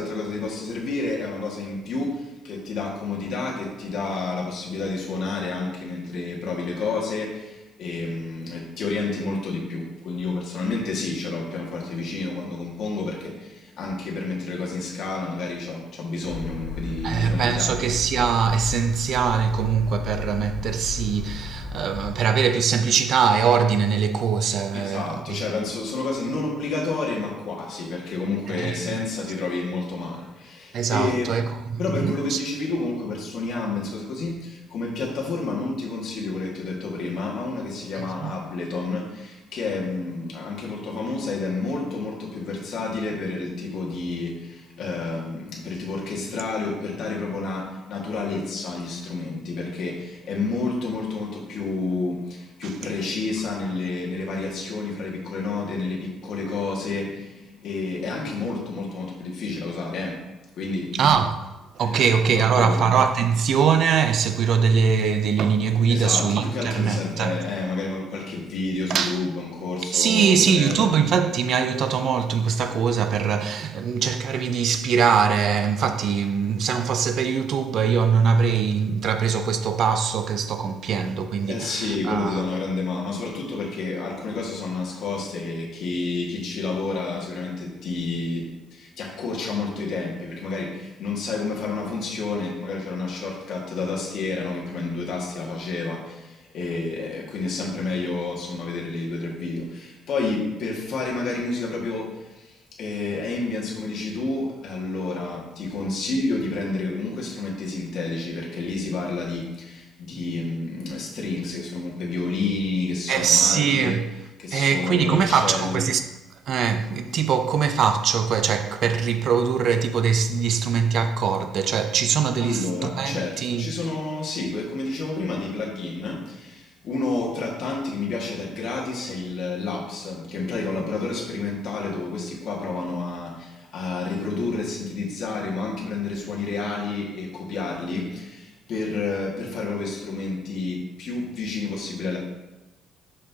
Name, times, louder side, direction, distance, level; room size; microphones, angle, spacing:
voice 1, 0.0-17.7 24.7-31.3 31.8-60.2 60.5-60.9 61.8-62.0 62.3-62.9 65.9-70.9 81.5-114.0 114.4-115.9 122.4-142.2, left 3 dB, 65° left, 1.7 m, -30 dB
sound 1, 16.2-22.1, left 4 dB, 30° left, 1.6 m, -34 dB
voice 2, 17.0-25.4 28.5-29.0 30.7-32.4 38.2-38.3 61.0-61.5 61.7-67.4 68.9-69.2 69.9-82.4 113.1-114.0 114.5-116.0 116.5-123.7, right 6 dB, 60° right, 0.5 m, -22 dB
6.4 x 5.8 x 2.8 m
cardioid pair, 115°, 0 cm